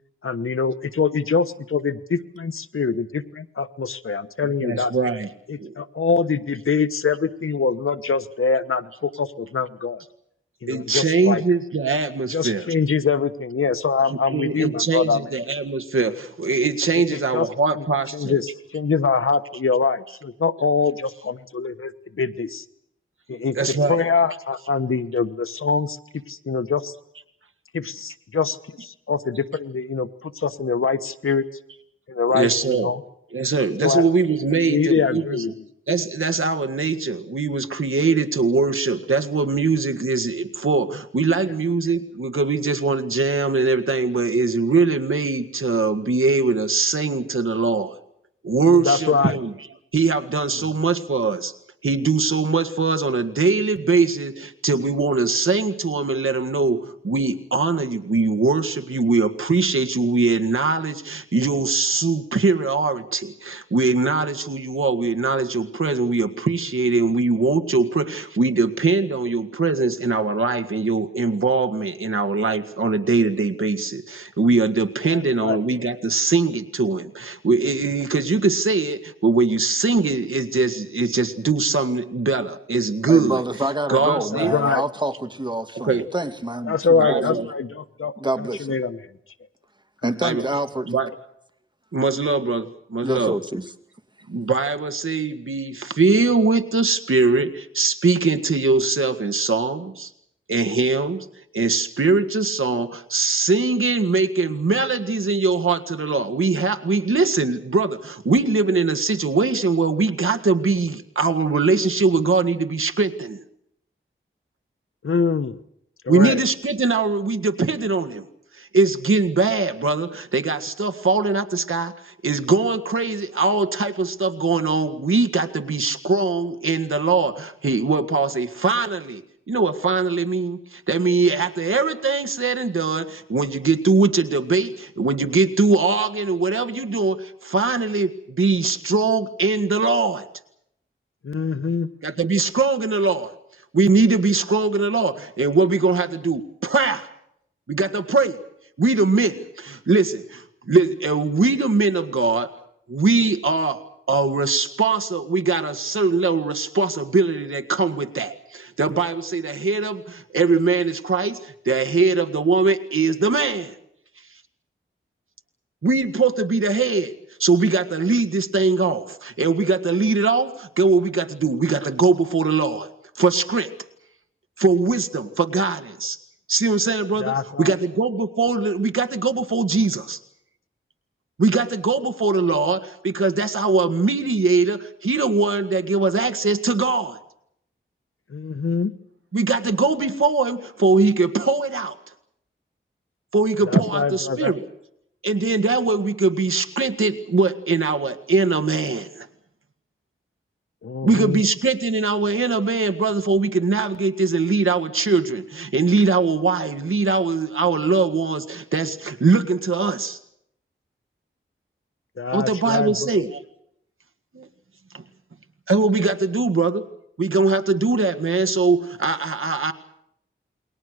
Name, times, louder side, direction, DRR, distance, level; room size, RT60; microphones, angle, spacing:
voice 1, 0.2-4.9 5.5-10.0 10.6-11.4 12.3-15.4 16.9-17.5 17.8-17.9 18.1-22.6 23.3-23.6 23.9-26.0 26.3-26.9 27.7-31.5 32.1-33.0 33.8-34.1 34.5-35.5 48.7-49.4 75.1-75.6 84.3-84.8 86.7-88.1 88.4-89.0 115.0-115.6 116.0-116.4 141.2-141.9 177.2-177.7 188.3-188.9 193.7-194.5 200.8-201.4 212.2-213.1, left 5 dB, 90° left, 12 dB, 1.2 m, -23 dB
voice 2, 4.6-5.3 5.6-5.7 10.7-12.8 14.1-18.4 23.6-24.0 32.3-32.9 33.3-35.4 35.9-48.0 48.4-49.5 49.9-51.5 51.8-83.4 83.9-84.5 85.8-86.0 87.0-87.5 90.2-90.4 90.9-91.1 91.9-93.3 94.3-100.1 100.5-101.3 101.5-113.4 116.1-118.3 118.6-129.2 129.5-140.3 142.0-143.3 143.7-147.1 147.7-148.4 148.8-152.5 152.9-163.8 165.8-167.1 167.4-173.7 174.6-176.2 176.5-180.2 181.4-187.2 189.3-192.0 193.3-194.6 195.2-199.3 201.0-210.2 212.3-213.4 214.3-214.5 214.9-215.0 215.7-216.9 217.2-219.7, right 4 dB, 85° right, 8 dB, 1.8 m, -21 dB
voice 3, 83.1-87.4 88.2-88.8 90.0-90.9 93.0-93.7, right 1 dB, 20° right, 9 dB, 2.3 m, -26 dB
28.5 x 22.5 x 6.5 m, 0.73 s
wide cardioid pair, 65°, 21 cm